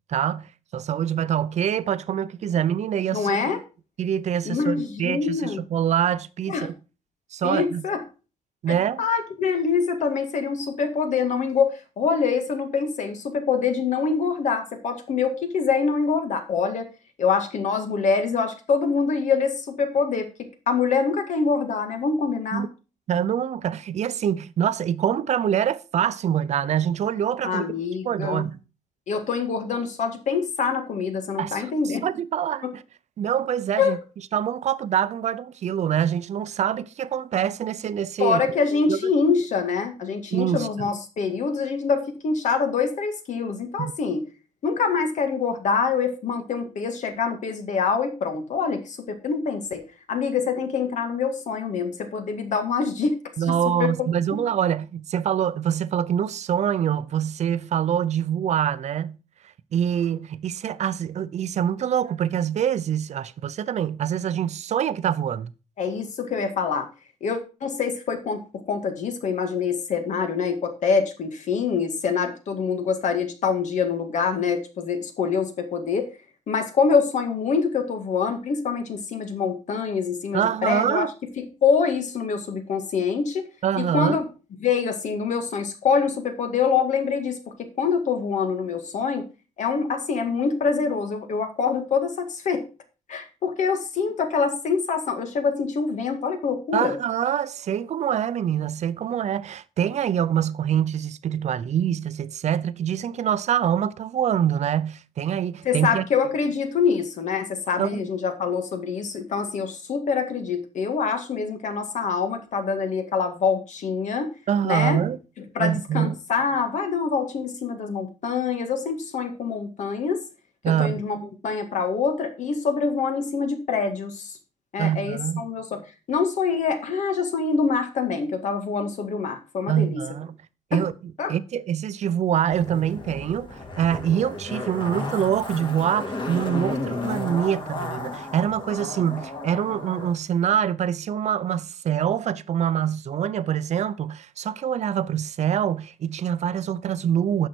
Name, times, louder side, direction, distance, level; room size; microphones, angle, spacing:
voice 1, 0.1-3.4 4.0-6.7 7.3-7.8 8.6-9.0 22.5-22.7 23.1-27.6 28.1-28.6 31.4-32.8 33.2-34.0 34.3-38.4 38.9-39.0 40.3-40.9 43.8-43.9 53.4-59.2 59.7-65.5 80.3-81.1 83.6-84.2 96.7-106.0 107.8-108.1 114.5-115.2 115.6-116.1 120.6-121.0 124.8-125.4 129.7-130.4 130.7-147.5, right 9 dB, 65° right, 0.6 m, -25 dB
voice 2, 3.1-3.6 4.4-5.6 6.5-6.7 7.4-8.0 8.7-16.9 17.2-22.7 27.4-28.4 29.1-32.0 32.6-32.7 33.8-34.0 38.2-44.2 44.6-49.8 50.1-53.2 53.5-53.6 53.8-54.1 65.8-66.9 67.2-68.4 68.7-76.1 76.5-81.1 81.4-83.5 83.8-84.2 84.6-89.2 89.6-92.7 93.1-97.0 105.6-114.3 114.6-115.0 115.6-120.2 120.7-124.3 124.7-125.8 126.1-130.0 130.7-130.8 131.2-131.3, left 5 dB, 75° left, 2.0 m, -25 dB
Zipper (clothing), 132.5-140.1 140.4-140.5, left 2 dB, 40° left, 2.1 m, -33 dB
10.0 x 6.6 x 4.5 m
wide cardioid pair, 130°, 13 cm